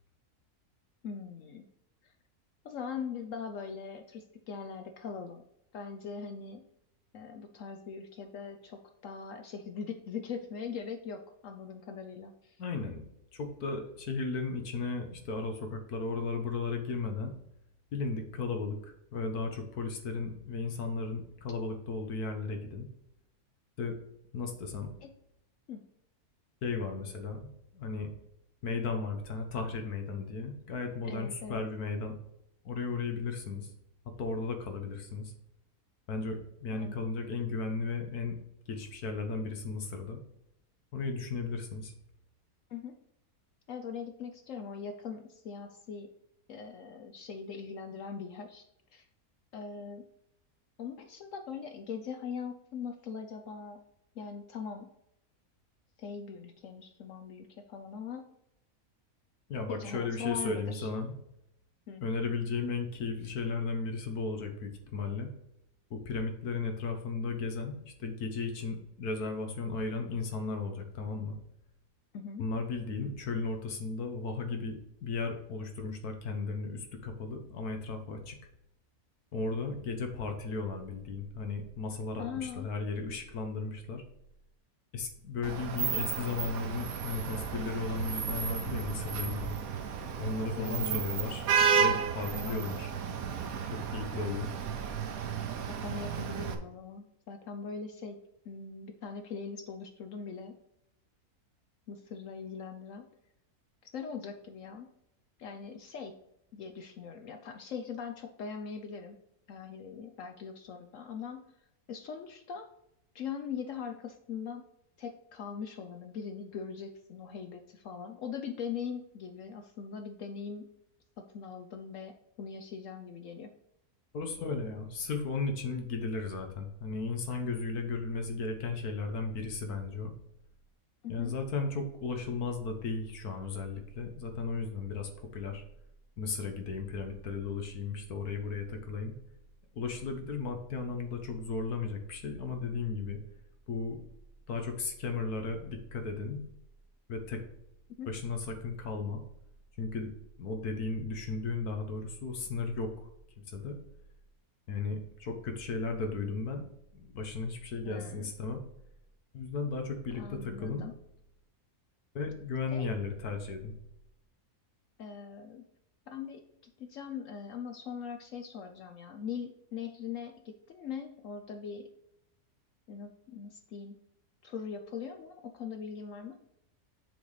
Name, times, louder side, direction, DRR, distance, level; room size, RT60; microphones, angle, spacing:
voice 1, 1.0-1.7 2.0-2.1 2.6-5.4 5.7-6.7 7.1-12.6 25.0-25.2 25.7-25.8 31.0-31.6 36.7-37.1 42.7-43.0 43.7-46.1 46.5-48.7 48.9-49.1 49.5-50.0 50.8-53.8 54.2-54.9 56.0-58.3 59.7-60.9 61.9-62.0 72.1-72.5 82.2-82.7 90.5-91.0 92.3-92.6 95.7-98.2 98.4-100.6 101.9-103.1 103.8-104.9 105.4-106.1 106.5-109.2 109.5-111.5 111.9-112.6 113.1-114.6 115.0-120.7 121.2-123.5 131.0-131.4 148.0-148.1 157.8-158.3 160.1-160.9 162.7-162.9 165.0-165.7 166.1-171.9 172.9-174.0 174.4-176.4, left 6 dB, 65° left, 6 dB, 0.9 m, -41 dB
voice 2, 12.6-13.1 13.3-17.3 17.9-22.9 23.8-24.0 24.3-24.9 26.6-28.1 28.6-32.2 32.6-33.7 34.2-35.3 36.1-38.4 38.7-40.2 40.9-41.9 59.5-61.1 62.0-65.3 65.9-71.4 72.4-78.4 79.3-84.0 84.9-89.6 90.2-91.4 91.7-92.9 93.7-94.5 124.1-130.1 131.1-135.6 136.2-139.1 139.7-143.2 143.7-144.0 144.5-146.5 147.1-147.4 148.1-149.2 149.8-150.1 150.4-152.9 153.5-153.8 154.7-156.7 156.9-158.6 159.3-160.9 162.1-163.8, left 4 dB, 85° left, 5 dB, 1.6 m, -35 dB
Vehicle horn car horn honking / Traffic noise roadway noise, 85.4-96.5, right 7 dB, 70° right, 1.2 m, -32 dB
6.7 x 4.0 x 4.8 m, 0.81 s
omnidirectional pair, 1.6 m